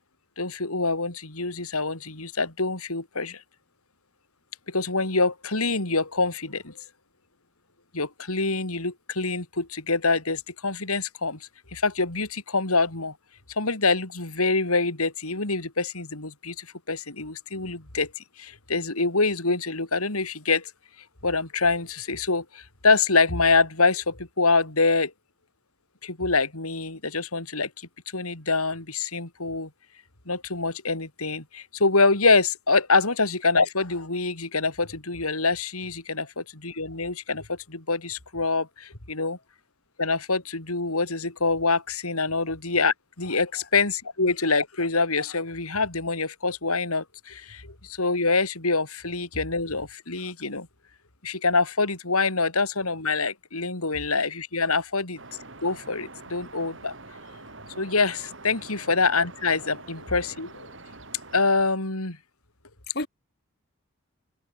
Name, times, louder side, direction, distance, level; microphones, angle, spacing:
voice 1, 0.4-3.4 4.7-6.7 7.9-11.4 11.7-13.1 13.6-20.7 21.2-25.1 26.0-27.7 28.1-29.7 30.3-39.4 40.0-50.7 51.2-55.2 55.6-56.9 57.8-60.7 61.3-62.2, left 3 dB, 90° left, 4.2 m, -25 dB
voice 2, 36.2-36.3 42.5-42.6 43.5-43.7 53.9-54.0 54.9-55.0 62.9-63.1, left 2 dB, 50° left, 2.5 m, -35 dB
sound 1, 55.2-61.5, right 3 dB, 60° right, 4.1 m, -45 dB
head